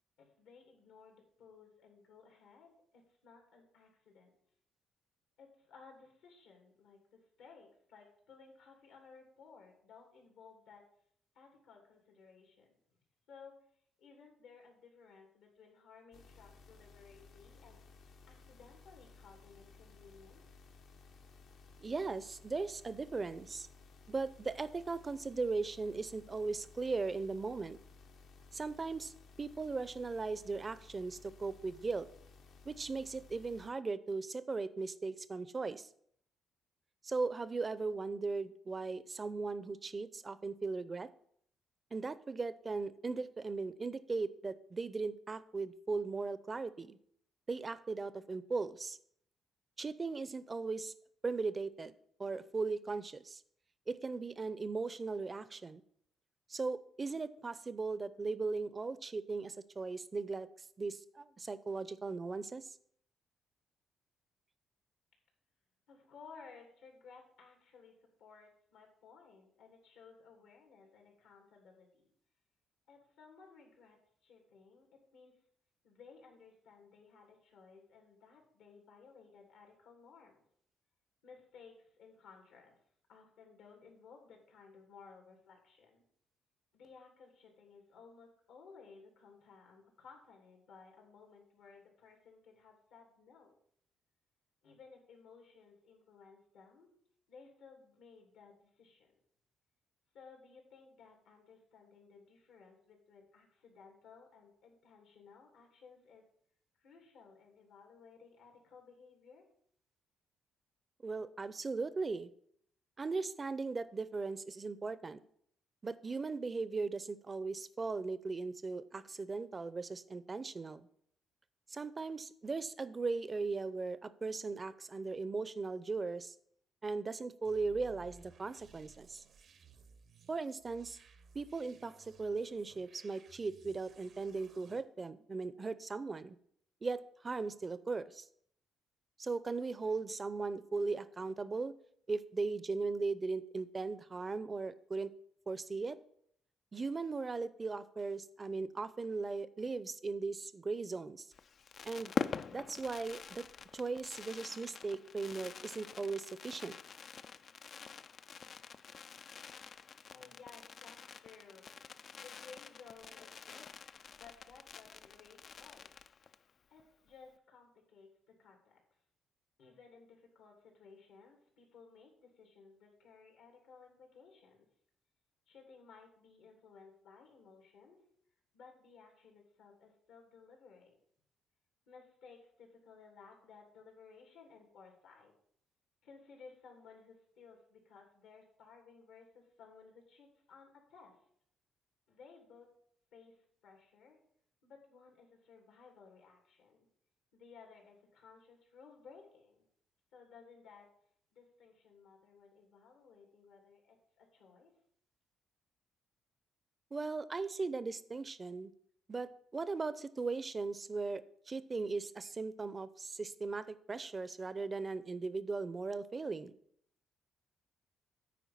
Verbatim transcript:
If they ignore the pause and go ahead, it's not an accident. It's a decision. Like the stakes, like spilling coffee on a report, don't involve that ethical consideration. So, isn't there a difference between harming trust deliberately and accidentally causing inconvenience? Yes, there's a difference. But the ethical consideration isn't always clear in the moment. Sometimes people rationalize their actions to cope with guilt, which makes it even harder to separate mistakes from choice. So, have you ever wondered why someone who cheats often feel regret? And that regret can indi- I mean, indicate that they didn't act with full moral clarity. They acted out of impulse. Cheating isn't always premeditated or fully conscious. It can be an emotional reaction. So, isn't it possible that labeling all cheating as a choice neglects these uh, psychological nuances? Of course, regret actually supports my point and it shows awareness and accountability. If someone regrets cheating, it means they understand they had a choice and that they violated ethical norms. Mistakes, in contrast, often don't involve that kind of moral reflection. The act of cheating is almost always accompa- um, accompanied by a moment where the person could have said no. Even if emotions influence them, they still made the decision. So, do you think that understanding the difference between accidental and intentional actions is crucial in evaluating ethical behavior? Well, absolutely. Understanding that difference is important. But human behavior doesn't always fall neatly into accidental versus intentional. Sometimes there's a gray area where a person acts under emotional duress and doesn't fully realize the consequences. For instance, people in toxic relationships might cheat without intending to hurt them, I mean, hurt someone, yet harm still occurs. So, can we hold someone fully accountable if they genuinely didn't intend harm or couldn't foresee it? Human morality offers, I mean, often li- lives in these gray zones. And that's why the choice versus mistake framework isn't always sufficient. Oh, yes, that's true. The gray zone exists, but that doesn't erase choice. It just complicates the context. Even in difficult situations, people make decisions that carry ethical implications. Cheating might be influenced by emotions, but the action itself is still deliberate. Mistakes typically lack that deliberation and foresight. Consider someone who steals because they're starving versus someone who cheats on a test. They both face pressure, but one is a survival reaction. The other is a conscious rule breaking. So, doesn't that distinction matter when evaluating whether it's a choice? Well, I see the distinction, but what about situations where cheating is a symptom of systematic pressures rather than an individual moral failing?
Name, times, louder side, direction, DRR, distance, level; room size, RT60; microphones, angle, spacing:
voice 1, 0.2-4.3 5.4-10.9 11.3-12.8 13.3-13.7 14.0-17.8 18.3-20.7 65.9-67.9 68.2-72.1 72.9-74.0 74.2-75.4 75.8-80.4 81.2-82.8 83.1-86.0 86.7-93.5 94.6-96.9 97.3-99.1 100.1-106.2 106.8-109.4 160.1-161.7 162.2-163.8 164.1-165.9 166.7-168.8 169.6-174.7 175.5-178.0 178.5-181.0 181.9-185.3 186.0-191.1 192.1-192.7 193.1-194.2 194.6-196.9 197.3-199.7 200.1-200.9 201.3-204.7, left 5 dB, 90° left, 1 dB, 2.9 m, -58 dB
sound 1, 16.1-33.7, left 4 dB, 75° left, 1.1 m, -58 dB
voice 2, 21.8-23.7 24.1-27.8 28.5-29.1 29.4-32.1 32.6-35.9 37.0-41.1 41.9-47.0 47.5-49.0 49.8-50.9 51.2-51.9 52.2-53.4 53.9-55.8 56.5-60.5 60.8-62.7 111.0-112.3 113.0-115.2 115.8-120.9 121.7-126.3 126.8-129.2 130.3-131.0 131.3-136.4 136.8-138.3 139.2-141.7 142.1-145.1 145.5-146.0 146.7-151.3 151.8-152.1 152.5-153.5 153.7-156.8 206.9-208.7 209.1-216.6, right 4 dB, 30° right, 15 dB, 0.6 m, -38 dB
sound 2, 127.4-134.8, right 6 dB, 60° right, 0.8 m, -60 dB
Fireworks, 151.3-166.5 166.8-166.9 167.1-167.4, left 6 dB, 55° left, 0.4 m, -46 dB
9.3 x 4.6 x 7.3 m, 0.66 s
cardioid pair, 90°, 0 cm